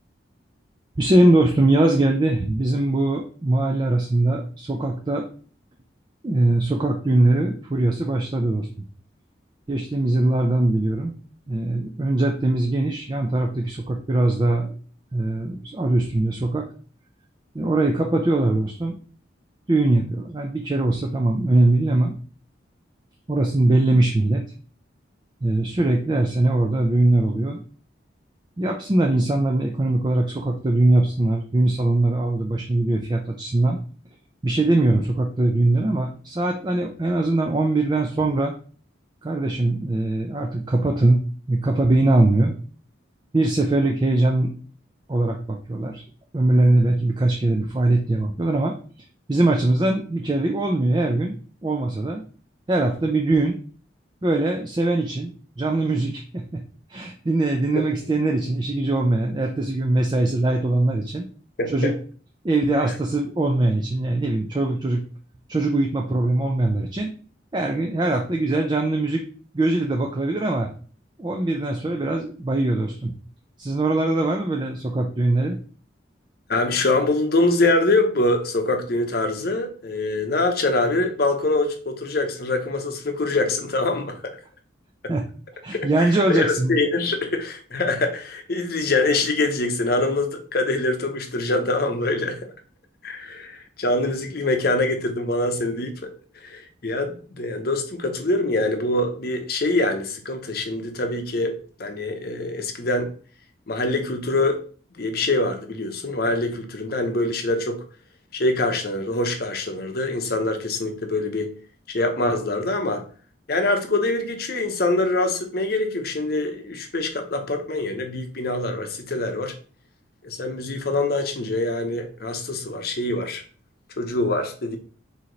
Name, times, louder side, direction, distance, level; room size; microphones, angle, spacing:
voice 1, 1.0-5.3 6.2-8.7 9.7-11.1 11.5-14.8 15.1-16.7 17.5-19.0 19.7-22.1 23.3-24.4 25.4-27.6 28.6-33.8 34.4-38.5 39.2-41.2 41.5-42.6 43.3-44.5 45.1-46.0 46.3-48.7 49.3-51.3 51.6-52.2 52.7-53.5 54.2-56.6 56.9-61.2 61.7-61.9 62.4-65.0 65.5-67.1 67.5-69.2 69.5-70.7 71.2-73.1 73.6-75.6 85.1-85.2 85.6-86.8, right 2 dB, 25° right, 0.4 m, -21 dB
voice 2, 61.6-61.9 62.8-62.9 76.5-84.4 85.7-92.5 93.0-103.1 103.7-104.6 104.9-107.8 108.3-111.5 111.9-113.0 113.5-119.5 120.2-123.4 124.0-124.8, left 2 dB, 55° left, 0.7 m, -24 dB
4.7 x 2.8 x 3.8 m
head